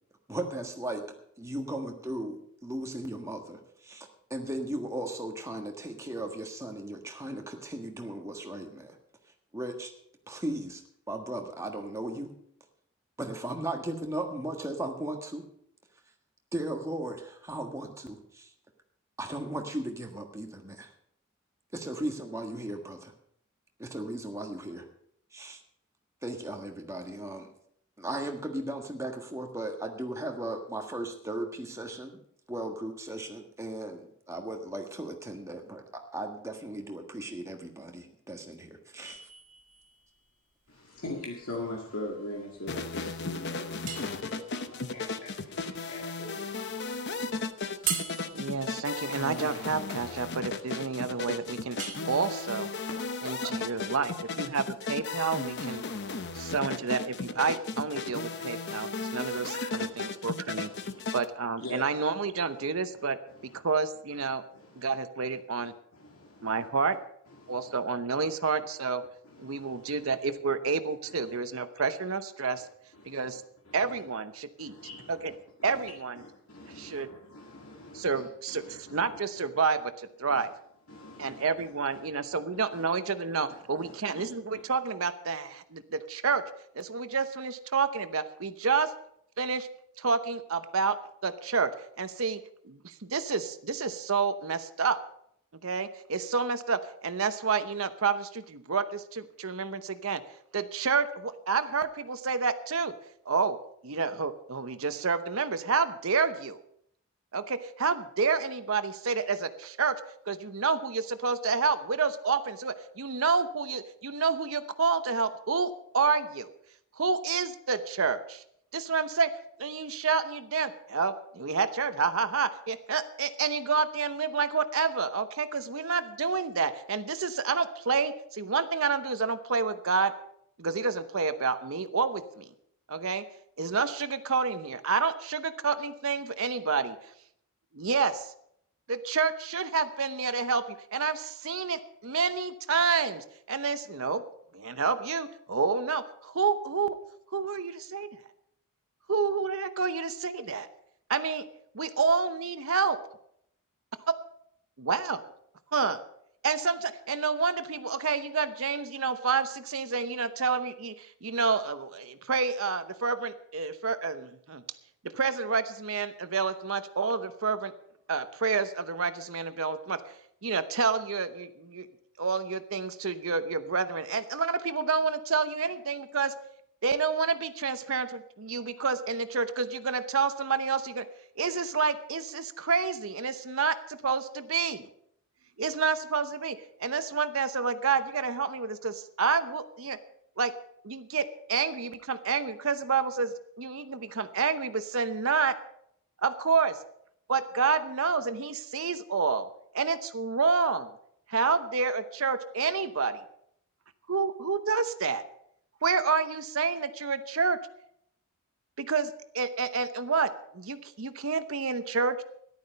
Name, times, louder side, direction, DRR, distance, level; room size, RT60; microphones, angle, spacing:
voice 1, 0.3-1.0 1.4-9.0 9.5-10.0 10.3-12.3 13.2-15.4 16.5-18.5 19.2-20.9 21.7-23.1 23.8-24.9 25.3-25.6 26.2-27.5 28.0-32.2 32.5-39.2, right 1 dB, 15° right, 3 dB, 1.6 m, -37 dB
sound 1, 39.0-55.9, right 7 dB, 35° right, 2.1 m, -42 dB
voice 2, 40.7-47.4 52.7-54.3 55.0-56.1 58.0-58.9 59.3-60.3 60.6-61.0 61.6-61.8 62.9-63.6 64.5-64.9 65.3-66.7 67.3-67.8 68.6-68.7 69.2-70.3 71.1-71.4 72.9-73.3 73.7-74.0 74.6-79.4 80.3-80.5 80.9-81.7 81.9-82.0 82.3-82.4 82.7-82.8 83.5-84.2 84.5-84.6, left 2 dB, 90° left, -1 dB, 2.0 m, -45 dB
sound 2, 42.7-61.2, left 4 dB, 55° left, 0.9 m, -35 dB
voice 3, 48.3-51.8 52.0-52.7 53.2-55.8 56.3-60.7 61.1-63.2 63.5-64.4 64.8-65.7 66.4-67.0 67.5-69.0 69.4-72.7 73.0-73.4 73.7-74.7 75.1-75.3 75.6-76.2 76.7-77.1 77.9-80.5 81.2-86.4 86.7-88.9 89.4-89.7 90.0-91.0 91.2-91.7 92.0-95.0 95.6-100.2 100.5-102.9 103.2-103.6 103.8-106.6 107.3-110.0 110.3-116.5 117.0-118.4 118.7-119.3 119.6-130.1 130.6-132.5 132.9-133.3 133.6-137.1 137.7-138.3 138.9-144.2 144.5-147.0 147.3-148.1 149.1-150.7 151.1-151.4 151.7-153.0 154.0-154.1 154.8-155.3 155.7-156.0 156.4-164.6 165.0-167.7 168.1-170.1 170.4-171.9 172.2-176.3 176.8-181.1 181.4-184.9 185.6-190.0 190.4-190.5 190.8-195.6 196.2-196.8 197.3-200.9 201.3-203.2 204.1-205.2 205.8-207.6 208.8-212.2, right 5 dB, 75° right, 12 dB, 0.9 m, -29 dB
14.0 x 11.5 x 5.3 m, 0.70 s
head